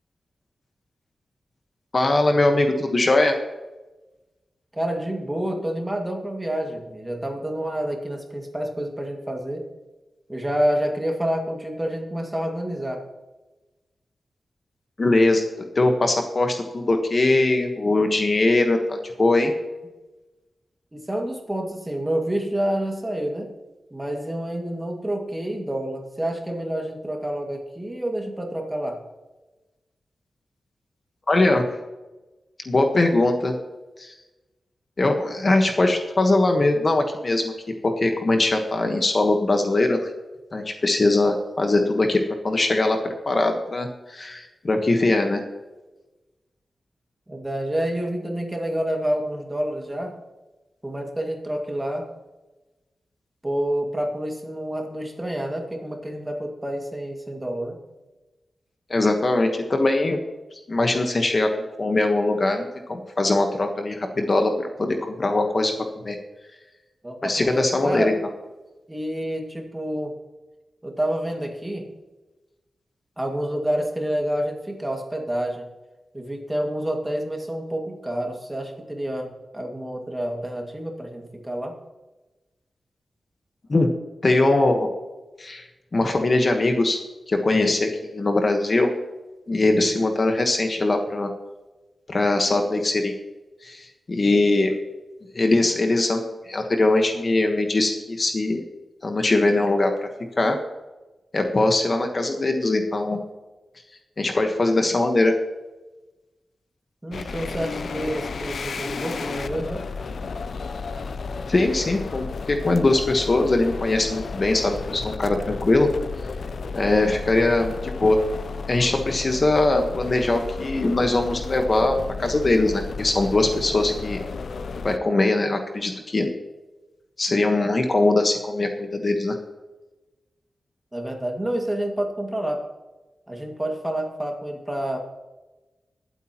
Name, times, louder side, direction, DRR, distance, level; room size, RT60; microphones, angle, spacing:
voice 1, 1.9-3.3 15.0-15.4 15.7-19.5 31.3-31.6 32.7-33.5 34.0-34.1 35.0-37.5 37.8-40.0 40.5-45.4 58.9-60.2 60.7-61.5 61.8-66.2 67.2-68.1 83.7-83.9 84.2-84.9 85.4-85.7 85.9-87.0 87.3-88.9 89.5-91.3 92.1-93.1 93.6-94.7 95.3-98.6 99.0-99.9 100.4-100.6 101.3-103.2 104.2-105.3 111.5-115.9 116.7-118.2 118.7-124.2 124.8-126.3 127.2-129.3, left 2 dB, 40° left, 4 dB, 1.2 m, -21 dB
voice 2, 4.7-9.7 10.3-13.1 20.9-23.5 23.9-29.0 47.3-50.2 50.8-52.1 53.4-57.8 67.0-68.1 68.9-70.2 70.8-71.9 73.2-75.7 76.1-81.8 94.2-94.7 107.0-109.9 130.9-132.7 133.3-135.0, right 1 dB, 15° right, 2 dB, 2.0 m, -28 dB
sound 1, 107.1-125.0, left 4 dB, 65° left, 0.5 m, -33 dB
21.5 x 8.3 x 3.0 m, 1.1 s
wide cardioid pair, 110°, 0 cm